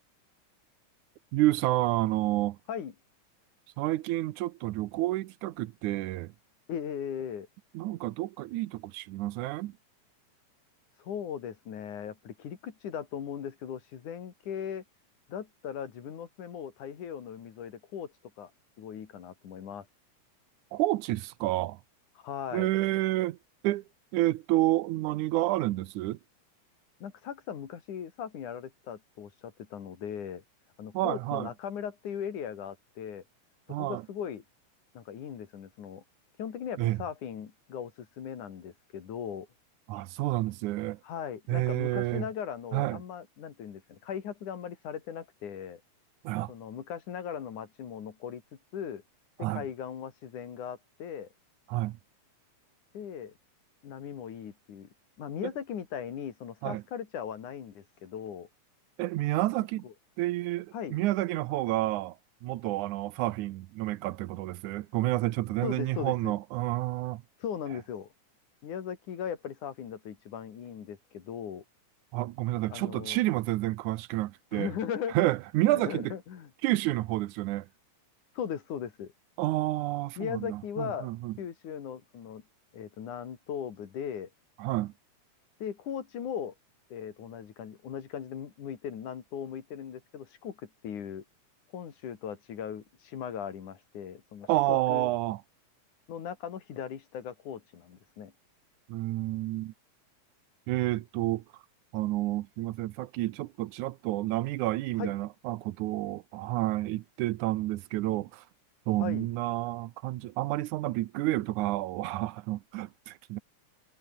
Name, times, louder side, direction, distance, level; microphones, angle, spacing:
voice 1, 1.3-2.6 3.8-6.3 7.7-9.8 20.7-21.8 22.5-23.4 23.6-23.8 24.1-26.2 30.9-31.5 33.7-34.0 36.8-37.0 39.9-41.0 41.5-42.3 42.7-43.0 46.2-46.5 49.4-49.7 51.7-52.0 56.6-56.8 59.0-59.9 60.2-62.2 62.4-67.2 72.1-74.7 75.1-76.1 76.6-77.7 79.4-81.4 84.6-84.9 94.5-95.4 98.9-99.7 100.7-101.4 101.9-108.4 108.9-113.4, right 17 dB, 80° right, 2.2 m, -29 dB
voice 2, 6.7-7.5 11.0-14.8 15.3-18.5 18.8-19.9 22.2-22.7 27.0-30.4 30.8-33.2 33.7-34.4 34.9-36.0 36.4-39.5 41.0-45.8 46.5-48.4 48.7-49.0 49.5-51.3 52.9-53.3 53.8-54.9 55.2-58.5 59.8-59.9 60.7-61.0 65.6-66.3 67.4-68.1 68.6-71.6 72.7-73.2 74.5-75.2 75.7-76.5 78.4-79.1 80.2-81.1 81.4-82.4 82.7-84.3 85.6-86.5 86.9-91.2 91.7-95.1 96.1-98.3 105.0-105.2 109.0-109.3, left 8 dB, 80° left, 3.9 m, -38 dB
omnidirectional pair, 3.5 m